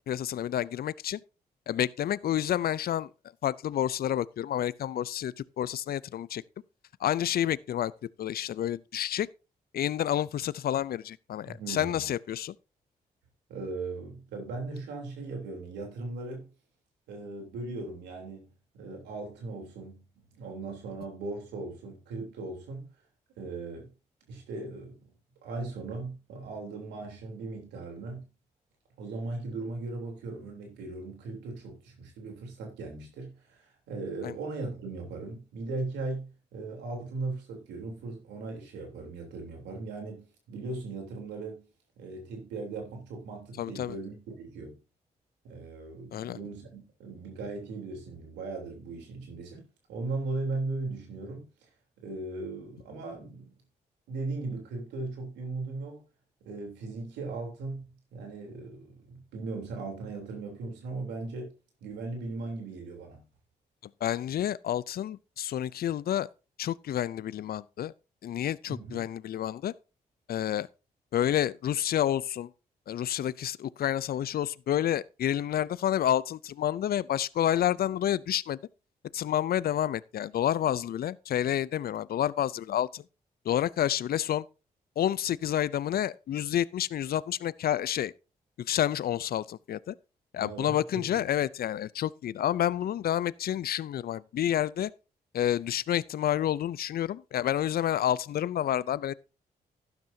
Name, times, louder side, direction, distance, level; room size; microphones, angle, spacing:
voice 1, 0.1-1.2 1.7-3.1 3.4-6.4 7.0-7.9 8.2-9.3 9.7-12.5 34.2-34.3 43.6-44.0 46.1-46.4 64.0-66.3 66.6-67.9 68.2-69.7 70.3-70.7 71.1-72.5 72.9-78.6 79.1-83.0 83.5-84.5 85.0-88.1 88.6-90.0 90.3-94.9 95.3-99.1, left 11 dB, 60° left, 0.5 m, -29 dB
voice 2, 11.5-12.1 13.5-16.4 17.1-18.5 18.7-20.0 20.4-22.9 23.4-23.9 24.3-25.1 25.4-28.3 29.0-41.6 42.0-44.8 45.4-49.6 49.9-51.7 52.0-53.5 54.1-56.0 56.4-57.8 58.1-61.5 61.8-63.2 68.7-69.0 90.3-91.2, right 3 dB, 90° right, 3.4 m, -38 dB
12.0 x 10.5 x 2.7 m
supercardioid pair, 50°, 17 cm